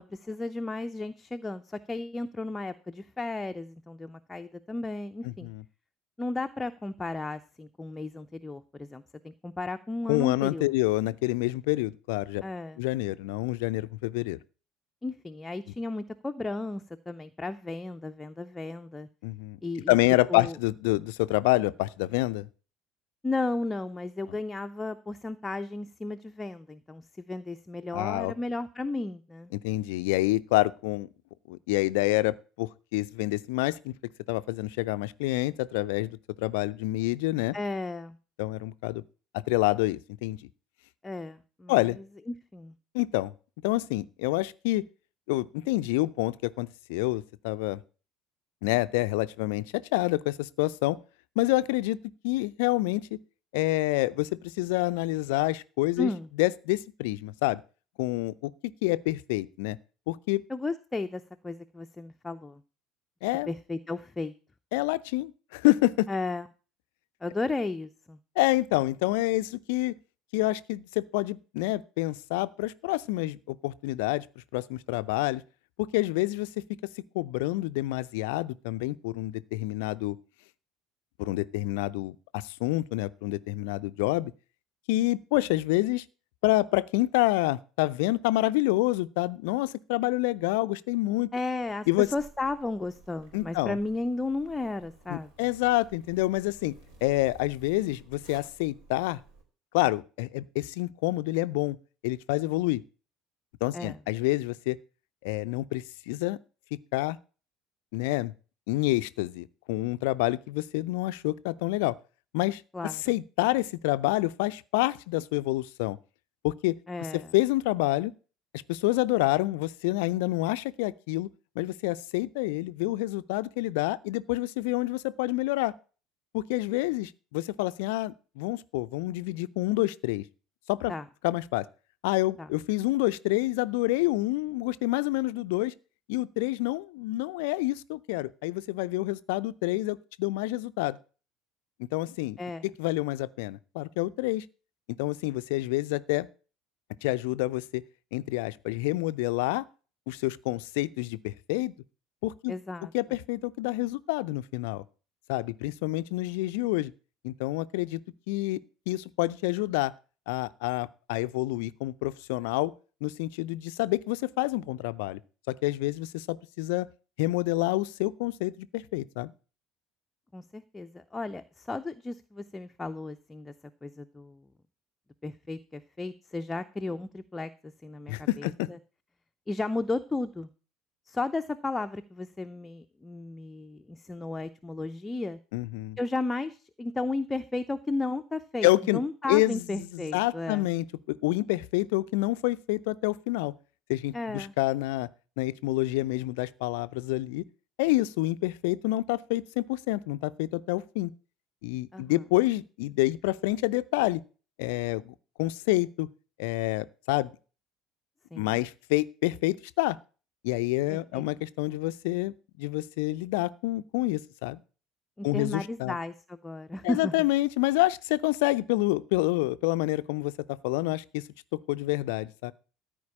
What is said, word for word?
precisa de mais gente chegando. Só que aí entrou numa época de férias, então deu uma caída também, enfim. Uhum. Não dá pra comparar, assim, com o mês anterior, por exemplo, você tem que comparar com um Com ano o ano anterior. anterior, naquele mesmo período, claro, já É. janeiro, não janeiro com fevereiro. Enfim, aí Hum. tinha muita cobrança também pra venda, venda, venda. Uhum. E E e também era parte tipo do do do seu trabalho, a parte da venda? Não, não, mas eu Ah. ganhava porcentagem em cima de venda, então se vendesse melhor, Ah, era ok. melhor pra mim, né. Entendi. E aí, claro, com o e a ideia era porque se vendesse mais, significa que você estava fazendo chegar mais clientes através do seu trabalho de mídia, né. É. Então era um bocado atrelado a isso, entendi. É, Olha, mas enfim. então então assim, eu acho que eu entendi o ponto que aconteceu, você estava, né, até relativamente chateada com essa situação, mas eu acredito que realmente, eh, você precisa analisar as coisas Hum. desse desse prisma, sabe, com o que que é perfeito, né, porque Eu gostei dessa coisa que você me falou, do É perfeito é o feito. é latim. É, eu adorei isso. É, então então é isso que que eu acho que você pode, né, pensar para as próximas oportunidades, para os próximos trabalhos, porque às vezes você fica se cobrando demasiado também por um determinado por um determinado assunto, né, por um determinado job, que, poxa, às vezes pra pra quem tá tá vendo tá maravilhoso, tá: "Nossa, que trabalho legal, gostei muito". É, as E voc pessoas estavam gostando, mas pra Então mim ainda não era, Hum, sabe. exato, entendeu. Mas assim, eh, às vezes você aceitar claro, eh eh, esse incômodo ele é bom, ele te faz evoluir. Então assim, É. às vezes você, eh, não precisa ficar, né, em êxtase com um trabalho que você não achou que tá tão legal. Mas Claro. aceitar esse trabalho faz parte da sua evolução, porque você É. fez um trabalho, as pessoas adoraram, você ainda não acha que é aquilo, mas você aceita ele, vê o resultado que ele dá e depois você vê onde você pode melhorar. Porque às vezes você fala assim: "Ah", vamos supor, vamos dividir com um, dois, três, só pra Tá. ficar mais fácil. "Ah, eu Tá. eu fiz um, dois, três, adorei o um, gostei mais ou menos do dois e o três não não é isso que eu quero". Aí você vai ver o resultado, o três é o que te deu mais resultado. Então assim, o que É. que valeu mais a pena? Claro que é o três. Então assim, você às vezes até te ajuda a você, entre aspas, "remodelar" os seus conceitos de perfeito, porque o que é Exato. perfeito é o que dá resultado no final, sabe, principalmente nos dias de hoje. Então acredito que isso pode te ajudar a a a evoluir como profissional, no sentido de saber que você faz um bom trabalho, só que às vezes você só precisa remodelar o seu conceito de perfeito, sabe. Com certeza. Olha, só do disso que você me falou, assim, dessa coisa do do perfeito que é feito, você já criou um triplex, assim, na minha cabeça, e já mudou tudo. Só dessa palavra que você me me ensinou a etimologia, Uhum. eu jamais então o imperfeito é o que não tá É o feito, que então não estava imperfeito. É. exatamente, o o imperfeito é o que não foi feito até o final. Se a gente É. buscar na na etimologia mesmo das palavras ali, é isso, o imperfeito não tá feito cem por cento, não tá feito até o fim. E e Aham. depois e daí pra frente é detalhe, eh, conceito, eh, sabe. Sim. Mas fei perfeito está. E aí é é uma Perfeito. questão de você de você lidar com com isso, sabe. Com o resultado. Internalizar isso agora. Exatamente, mas eu acho que você consegue pelo pelo pela maneira como você tá falando, eu acho que isso te tocou de verdade, sabe.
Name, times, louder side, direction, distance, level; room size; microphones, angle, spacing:
voice 1, 0.0-5.5 6.2-10.7 12.4-12.8 15.0-19.1 19.6-19.9 20.3-20.6 23.2-29.5 37.5-38.2 41.0-42.8 56.0-56.3 60.5-62.6 63.5-64.3 66.1-66.5 67.2-68.2 91.3-95.3 103.7-104.0 112.7-113.0 116.9-117.3 130.9-131.0 132.4-132.5 142.4-142.7 152.5-152.9 170.3-173.5 173.8-174.4 175.2-178.8 179.5-180.5 181.1-185.4 186.0-190.7 194.1-194.5 201.9-202.2 208.3-208.5 210.9-211.2 215.2-217.1, left 2 dB, 15° left, 0.6 m, -34 dB
voice 2, 5.2-5.6 10.1-12.4 12.8-14.4 19.2-19.6 19.9-22.5 27.9-28.3 29.5-31.1 31.5-33.9 34.3-37.5 38.4-39.0 39.5-40.4 41.7-42.0 42.9-43.3 43.6-44.8 45.3-47.8 48.6-51.0 51.4-52.0 52.2-53.1 53.5-56.1 56.4-57.6 58.0-58.5 58.8-59.8 60.1-60.4 63.2-63.5 64.7-66.1 68.4-69.9 70.3-74.3 74.5-75.4 75.8-76.5 77.1-80.2 81.2-84.3 84.9-86.0 86.4-91.3 91.9-92.1 93.3-93.8 95.1-96.7 97.0-99.2 99.7-101.8 102.0-102.8 103.6-104.8 105.2-106.4 106.9-107.2 107.9-108.3 108.7-112.0 112.3-116.0 116.4-116.8 117.1-118.1 118.7-121.3 121.6-125.7 126.3-130.2 130.7-130.9 131.2-131.7 132.0-135.7 136.1-141.0 141.8-142.4 142.6-144.4 145.0-146.3 147.0-147.8 148.1-149.6 150.1-151.7 152.2-152.5 152.9-154.8 155.3-156.9 157.2-158.0 158.3-158.6 158.9-159.9 160.3-162.7 163.0-165.2 165.5-166.9 167.2-169.3 178.1-178.7 185.5-186.0 188.6-189.0 189.3-193.5 193.9-195.1 195.4-197.4 197.8-201.1 201.6-204.2 204.6-206.1 206.4-207.3 208.3-210.0 210.4-214.6 215.2-215.9 216.8-221.2 221.7-222.5, left 19 dB, 65° left, 0.4 m, -28 dB
Zipper (clothing), 91.9-99.4, right 2 dB, 65° right, 3.0 m, -55 dB
13.5 x 4.6 x 8.4 m
figure-of-eight pair, 60°, 0 cm